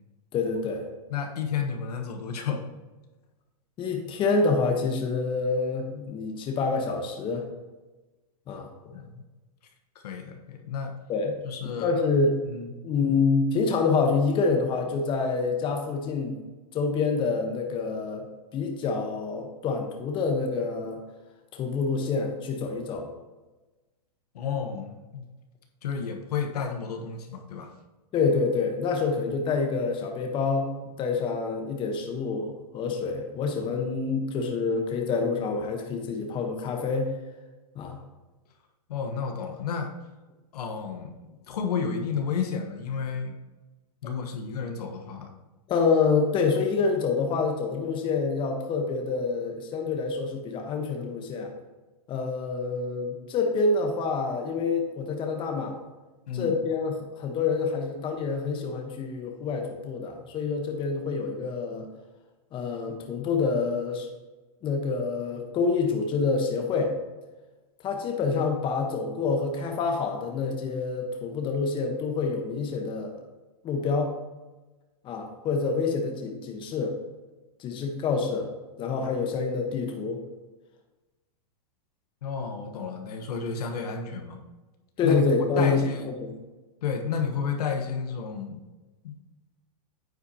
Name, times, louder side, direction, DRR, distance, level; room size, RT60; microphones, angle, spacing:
voice 1, 0.3-0.9 3.8-7.5 8.5-8.7 11.1-11.4 11.8-12.4 12.8-16.4 16.7-18.3 18.5-21.0 21.5-23.1 28.1-30.7 31.0-37.1 37.7-38.0 44.0-44.1 45.7-51.5 52.1-55.8 56.3-61.9 62.5-64.1 64.6-66.9 67.8-73.1 73.6-74.1 75.0-77.0 77.6-78.5 78.8-80.2 85.0-86.4, left 4 dB, 25° left, 3 dB, 1.2 m, -27 dB
voice 2, 1.1-2.7 8.9-9.2 10.0-10.9 11.4-11.9 12.4-12.7 24.3-25.3 25.8-27.7 38.9-39.9 40.5-43.4 44.0-45.3 56.3-56.5 82.2-84.4 85.0-85.3 85.6-86.0 86.8-88.6 89.0-89.1, left 6 dB, 75° left, 3 dB, 1.4 m, -31 dB
9.5 x 8.0 x 2.9 m, 1.2 s
hypercardioid pair, 140°, 20 cm